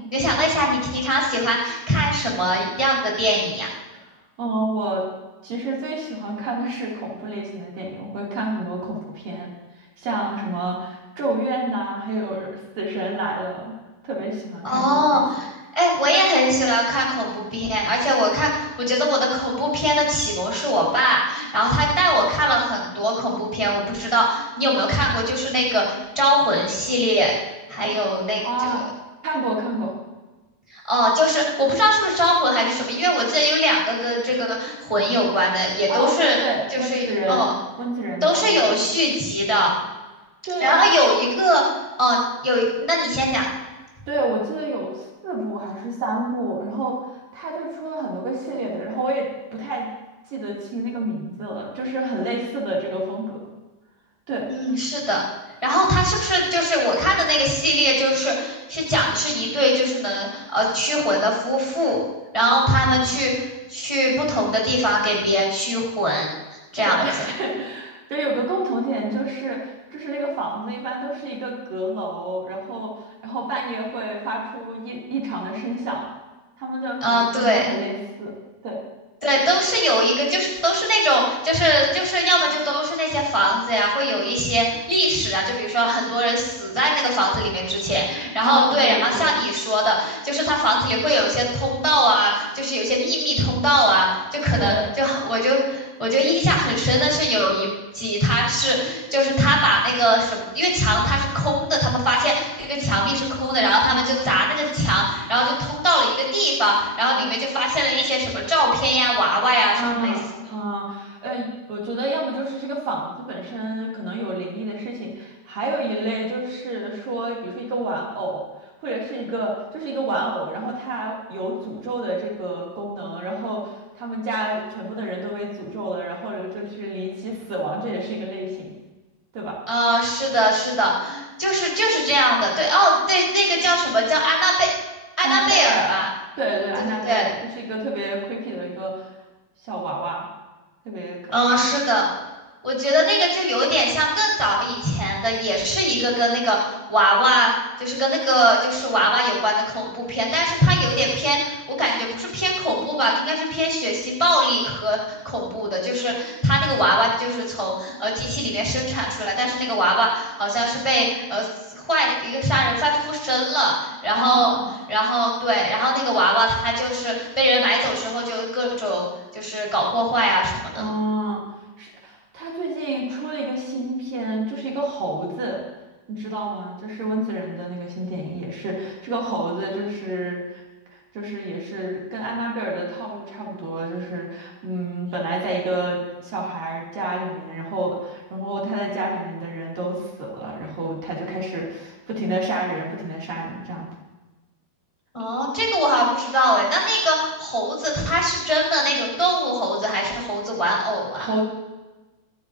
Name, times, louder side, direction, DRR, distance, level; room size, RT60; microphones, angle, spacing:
voice 1, 0.1-3.7 14.6-28.4 30.7-36.4 36.7-37.5 38.2-39.8 40.6-41.6 42.0-43.5 54.5-55.2 55.6-62.0 62.3-67.2 77.0-77.7 79.2-110.1 129.7-134.7 135.2-136.1 137.0-137.3 141.3-142.1 142.6-147.5 147.8-164.6 164.9-169.1 169.3-170.9 195.1-201.3, equal, 10° left, -5 dB, 4.3 m, -21 dB
voice 2, 4.4-5.0 5.4-9.5 10.0-13.7 14.0-15.2 28.4-28.8 29.2-29.9 35.9-37.5 37.8-38.8 40.4-40.9 44.1-49.9 50.3-53.4 54.3-54.5 62.6-63.1 66.9-76.0 76.6-78.3 78.6-78.8 88.4-89.3 94.6-94.9 103.9-104.2 107.1-107.3 109.7-128.8 129.3-129.6 135.2-136.0 136.4-139.1 139.6-140.3 140.9-141.6 164.1-164.7 170.8-171.4 171.8-175.6 176.1-180.6 180.9-193.9 201.2-201.4, right 2 dB, 65° right, -3 dB, 4.5 m, -28 dB
25.5 x 13.0 x 2.8 m, 1.1 s
omnidirectional pair, 4.3 m